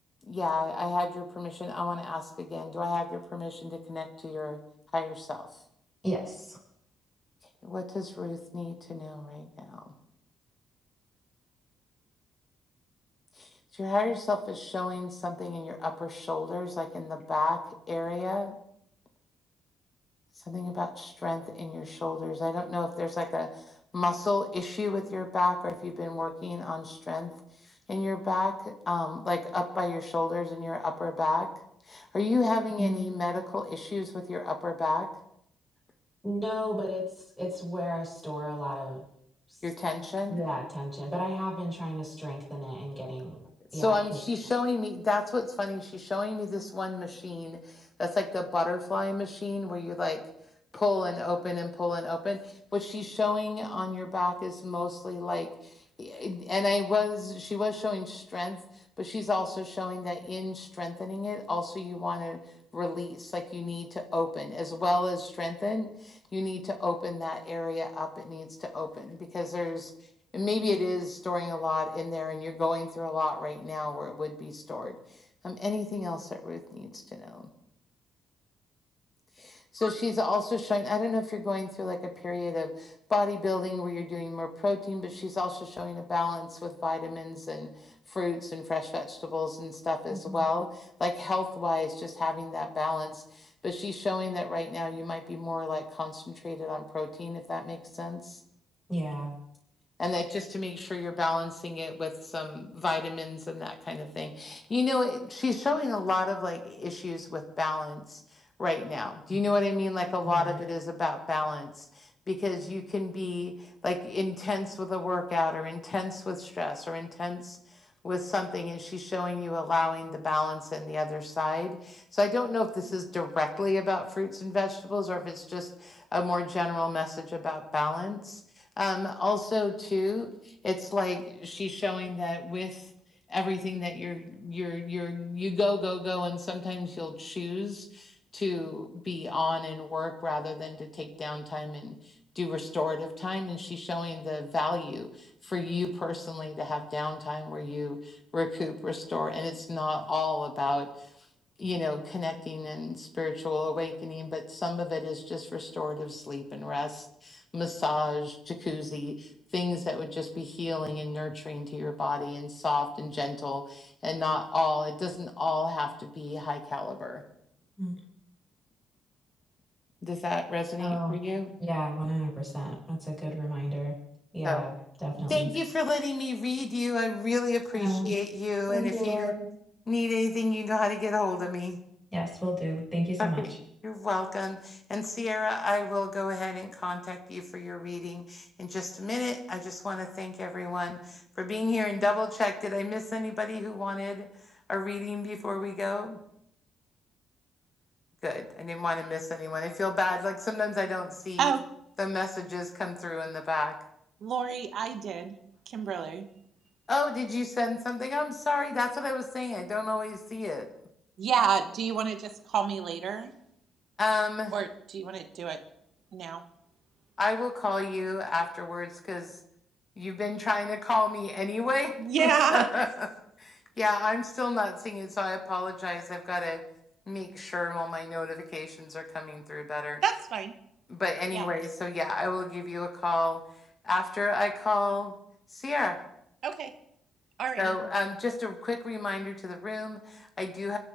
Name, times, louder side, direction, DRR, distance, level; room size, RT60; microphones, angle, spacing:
voice 1, 0.3-4.6 4.9-5.5 7.6-9.9 13.4-17.6 17.9-18.6 20.5-23.6 23.9-27.3 27.9-31.5 31.9-35.1 39.6-40.4 43.7-50.2 50.7-55.7 56.0-58.6 59.0-62.4 62.7-69.9 70.3-75.0 75.4-77.5 79.4-98.4 100.0-108.2 108.6-117.6 118.0-128.4 128.8-130.3 130.6-132.9 133.3-142.0 142.4-151.1 151.6-167.2 170.0-171.5 174.4-174.7 175.3-179.3 179.9-181.8 183.2-183.5 183.8-194.3 194.7-196.2 198.2-201.5 202.0-203.7 206.9-210.7 214.0-214.6 217.2-219.3 220.0-223.1 223.4-226.6 227.1-230.0 230.9-233.4 233.8-235.2 235.5-236.0 237.6-240.8, left 3 dB, 35° left, 5 dB, 1.9 m, -31 dB
voice 2, 6.0-6.6 32.8-32.9 36.2-39.0 39.5-39.6 40.3-44.2 90.1-90.5 98.9-99.4 109.3-109.4 110.2-110.6 167.8-168.0 170.8-171.2 171.6-174.0 174.3-174.7 175.0-175.5 177.7-178.1 178.7-179.5 182.1-183.6, equal, 5° left, -5 dB, 6.3 m, -33 dB
voice 3, 204.2-205.3 205.7-206.3 211.2-213.3 214.5-215.6 216.1-216.4 222.0-222.7 230.0-230.5 231.3-231.5 236.4-236.7 237.4-237.7, right 7 dB, 65° right, 8 dB, 1.3 m, -28 dB
24.5 x 11.5 x 3.7 m, 0.73 s
cardioid pair, 90°, 0 cm